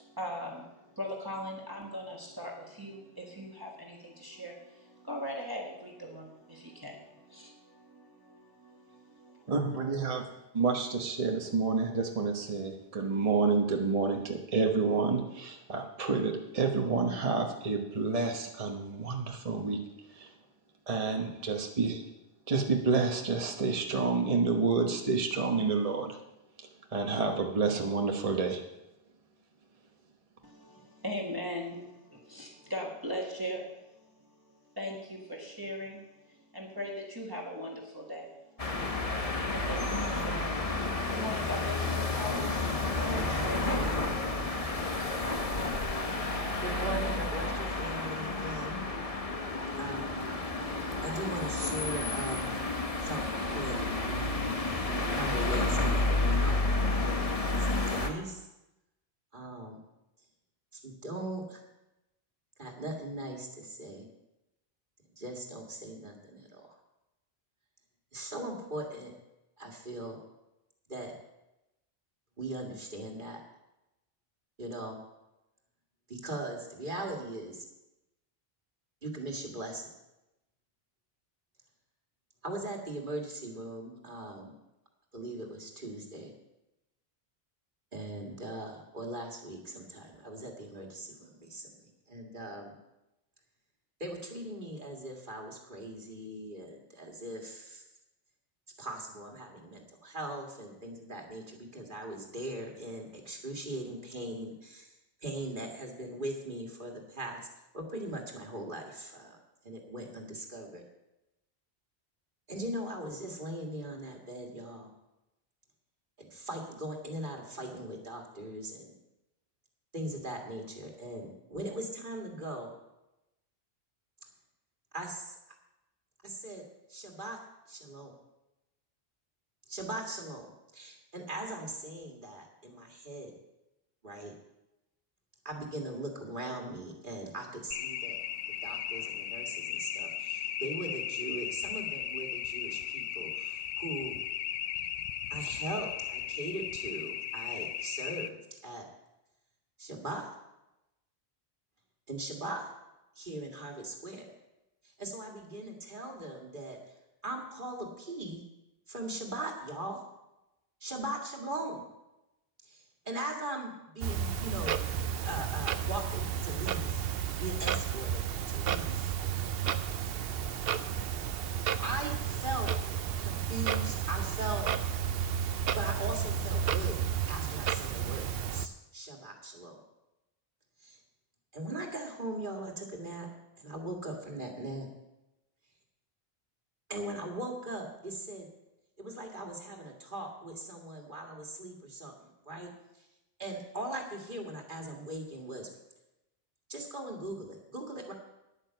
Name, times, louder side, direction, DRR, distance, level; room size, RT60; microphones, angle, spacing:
voice 1, 0.0-9.5 30.4-38.6 39.2-40.6 41.1-46.6, equal, 20° right, -1 dB, 1.6 m, -40 dB
voice 2, 9.5-10.3 10.5-19.8 20.1-20.3 20.9-22.0 22.5-26.2 26.9-28.6, right 4 dB, 35° right, 3 dB, 1.0 m, -29 dB
sound 1, 38.6-58.1, left 2 dB, 35° left, 1.2 m, -31 dB
voice 3, 46.6-48.8 49.8-50.2 51.0-52.5 53.0-54.4 55.1-58.5 59.3-59.8 60.7-61.6 62.6-64.1 65.2-66.8 68.1-69.1 69.6-70.2 70.9-71.1 72.4-73.4 74.6-75.0 76.1-77.7 79.0-79.9 82.4-84.6 85.1-86.3 87.9-92.7 94.0-97.8 98.8-104.9 105.2-107.5 107.7-109.4 109.6-110.9 112.5-114.9 116.2-119.0 119.9-122.7 124.9-125.4 126.2-126.6 126.9-127.4 127.7-128.1 129.7-130.5 130.7-133.3 134.0-134.3 135.5-138.2 138.6-144.2 145.3-148.9 149.8-150.4 152.1-152.7 153.2-154.3 155.0-156.8 157.2-158.4 158.9-160.0 160.8-161.8 162.7-164.8 165.2-167.1 167.3-168.2 168.5-169.1 171.8-172.7 173.2-174.7 175.7-177.0 177.3-179.8 180.8-181.0 181.5-183.3 183.6-184.9 186.9-188.5 189.0-192.7 193.0-193.1 193.4-195.7 196.7-198.1, right 1 dB, 55° right, 1 dB, 2.0 m, -40 dB
sound 2, 137.7-148.3, left 10 dB, 85° left, 0.8 m, -36 dB
Clock, 164.0-178.7, right 8 dB, 70° right, 0.8 m, -32 dB
10.0 x 9.0 x 6.8 m, 0.95 s
omnidirectional pair, 1.0 m